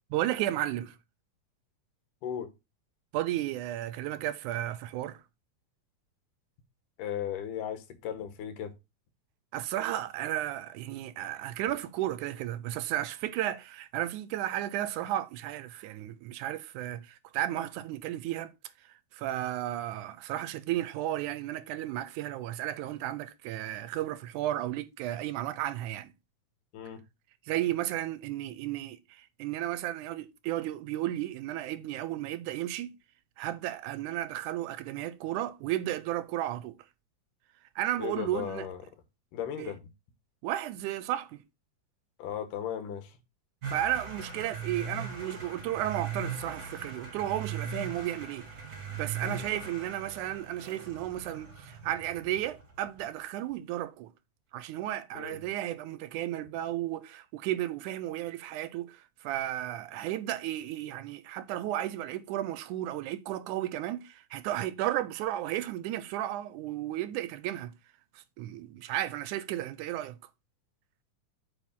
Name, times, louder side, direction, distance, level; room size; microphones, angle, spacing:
voice 1, 0.1-1.0 3.1-5.2 9.5-18.5 18.8-26.1 27.5-32.9 33.4-36.8 37.8-38.7 39.5-39.7 40.4-41.4 43.7-48.7 49.0-54.1 54.5-67.7 68.1-70.2, right 13 dB, 80° right, 2.0 m, -33 dB
voice 2, 7.0-8.7 26.7-27.0 38.0-38.8 39.3-39.8 42.2-43.1 49.2-49.4 55.1-55.4, left 9 dB, 90° left, 2.7 m, -36 dB
sound 1, 43.6-53.0, right 5 dB, 35° right, 1.8 m, -40 dB
8.2 x 4.7 x 3.6 m
omnidirectional pair, 3.6 m